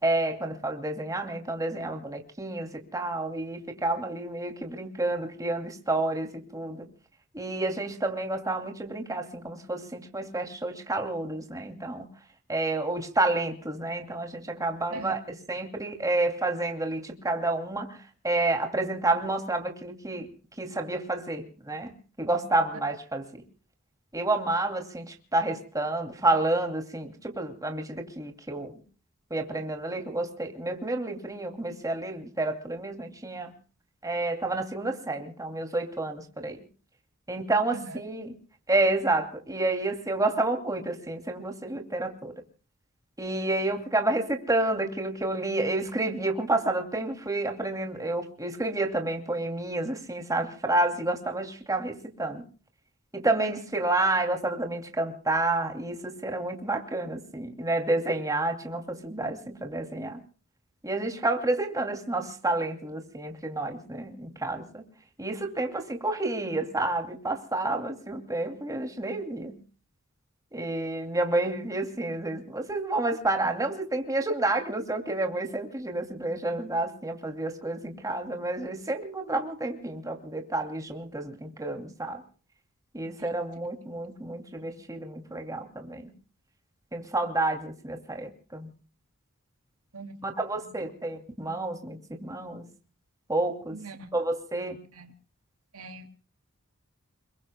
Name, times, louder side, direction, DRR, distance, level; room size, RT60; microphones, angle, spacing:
voice 1, 0.0-6.9 7.3-12.1 12.5-15.2 15.5-20.3 20.6-23.4 24.1-28.8 29.3-33.5 34.0-36.6 37.3-38.3 38.7-42.3 43.2-52.5 53.1-60.2 60.8-64.8 65.2-69.6 70.5-82.2 82.9-86.1 86.9-88.7 90.2-92.7 93.3-93.8 94.1-94.8, right 2 dB, 15° right, 4 dB, 2.6 m, -29 dB
voice 2, 89.9-90.3 90.6-90.9 93.7-94.1 94.5-95.1 95.7-96.1, right 2 dB, 85° right, 6 dB, 2.4 m, -42 dB
29.5 x 21.5 x 2.2 m, 0.40 s
head